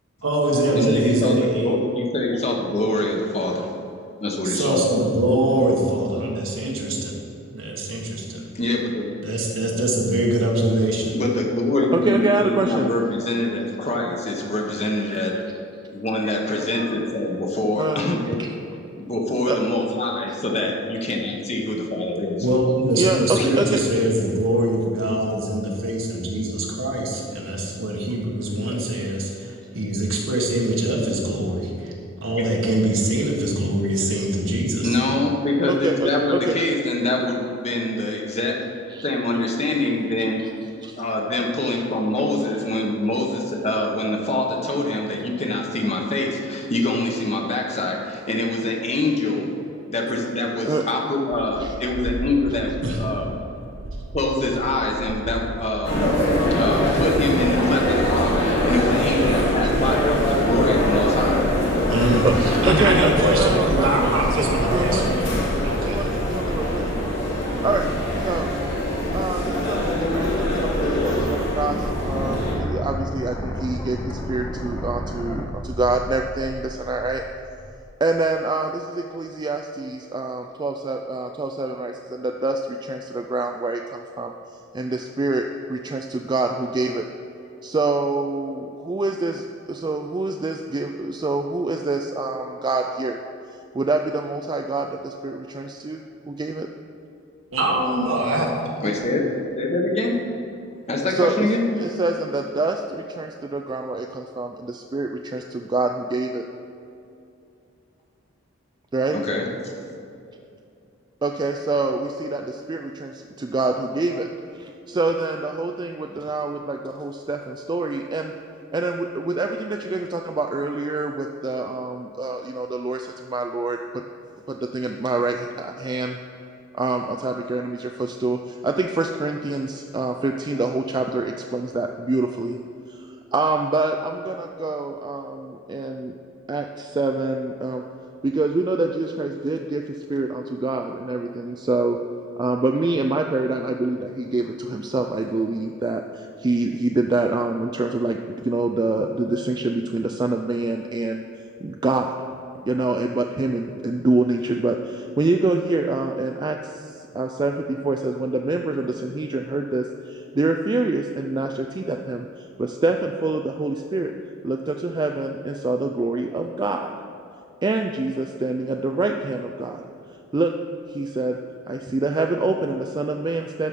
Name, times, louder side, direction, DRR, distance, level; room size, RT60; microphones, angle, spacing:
voice 1, 0.2-1.7 4.3-7.2 7.5-8.5 9.2-11.2 22.4-31.9 32.2-35.0 52.8-53.0 61.9-65.2 65.6-66.0 97.5-98.5, right 1 dB, 85° right, -1 dB, 1.7 m, -23 dB
voice 2, 0.7-3.7 4.2-4.8 8.5-9.2 11.1-15.4 15.9-18.4 19.0-22.5 22.9-23.0 23.3-23.6 34.8-38.6 39.0-40.4 41.0-49.5 49.9-53.4 54.1-56.0 56.6-61.4 98.8-99.2 99.5-100.2 100.9-101.7 109.1-109.5, left 2 dB, 35° left, 1 dB, 1.1 m, -24 dB
voice 3, 11.9-13.0 15.1-15.4 17.8-18.5 19.5-19.6 23.0-23.8 35.7-36.6 38.9-39.1 40.4-40.5 40.8-41.0 41.6-41.8 50.7-50.9 51.6-51.7 59.2-59.3 62.2-62.4 62.7-65.1 65.8-66.9 67.6-67.9 68.2-68.5 69.1-77.2 78.0-84.3 84.7-87.1 87.6-93.2 93.7-96.7 101.1-101.5 101.8-106.4 108.9-109.2 111.2-114.3 114.6-118.3 118.7-124.0 124.5-126.2 126.8-132.6 132.9-136.1 136.5-137.8 138.2-142.0 142.4-151.2 151.6-152.1 152.7-162.3 162.6-164.1 164.4-166.9 167.6-169.8 170.3-170.5 170.9-171.4 171.7-173.7, right 2 dB, 20° right, 4 dB, 0.3 m, -26 dB
sound 1, 51.3-56.8, right 1 dB, 60° right, 0.8 m, -35 dB
sound 2, 55.8-72.6, equal, 60° left, 2.2 m, -22 dB
sound 3, 71.8-77.8, equal, 15° left, 0.8 m, -31 dB
12.5 x 4.9 x 5.4 m, 2.7 s
head